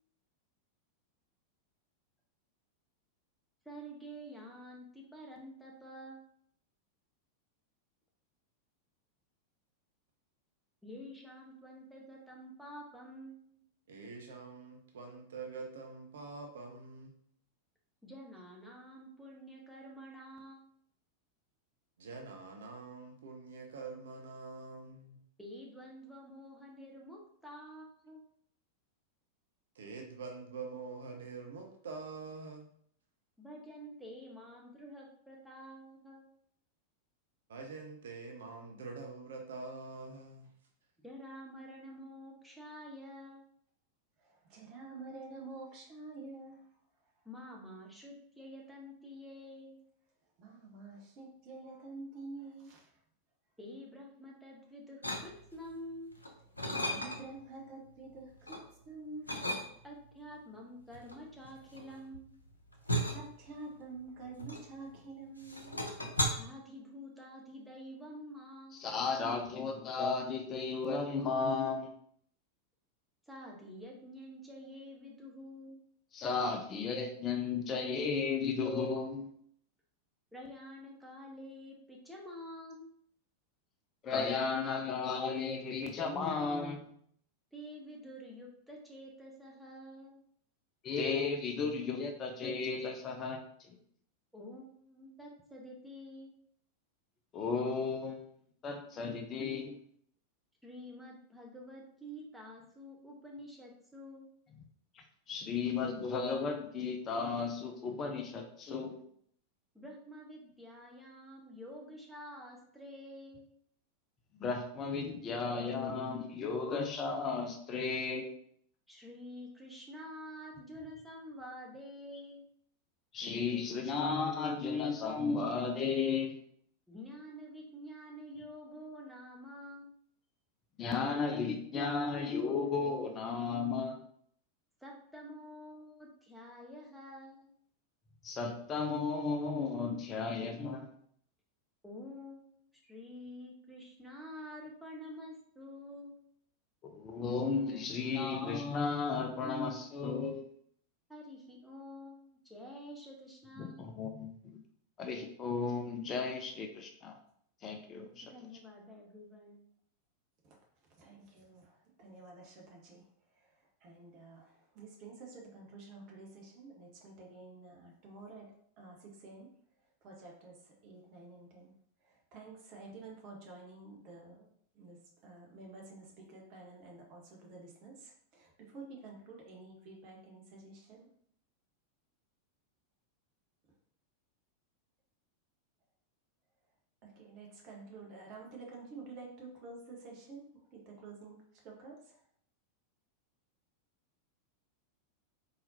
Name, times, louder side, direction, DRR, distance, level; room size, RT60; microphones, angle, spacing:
voice 1, 3.6-6.3 10.8-13.6 18.0-20.7 25.4-28.2 33.4-36.3 41.0-43.5 47.2-49.8 53.6-56.1 59.8-62.4 66.4-68.9 73.3-75.8 80.3-82.9 87.5-90.2 94.3-96.3 100.6-104.3 109.7-113.5 118.9-122.4 126.9-129.9 134.8-137.5 141.8-146.2 151.1-154.0 158.3-159.7, equal, ahead, -3 dB, 1.1 m, -49 dB
voice 2, 13.9-17.1 22.0-25.2 29.7-32.7 37.5-40.5, right 4 dB, 65° right, 3 dB, 0.6 m, -45 dB
voice 3, 44.2-46.7 50.4-52.9 56.8-59.4 62.8-65.8 160.4-160.5 161.0-169.5 170.0-171.8 172.0-174.5 174.7-181.1 187.0-192.2, right 3 dB, 40° right, -1 dB, 1.3 m, -49 dB
sound 1, 55.0-55.7 56.1-57.5 57.9-58.7 59.3-60.1 60.9-65.1 65.4-66.2, equal, 85° left, 0.6 m, -36 dB
voice 4, 68.8-71.9 76.1-79.3 84.0-86.8 90.8-93.4 93.7-93.8 97.3-98.2 98.6-99.8 105.3-109.0 114.4-118.3 123.1-126.4 130.8-134.0 138.2-140.9 146.8-150.4 153.6-154.3 155.0-157.2 157.6-158.3, left 4 dB, 30° left, 4 dB, 0.6 m, -34 dB
4.1 x 3.9 x 2.7 m, 0.64 s
figure-of-eight pair, 90°, 0 cm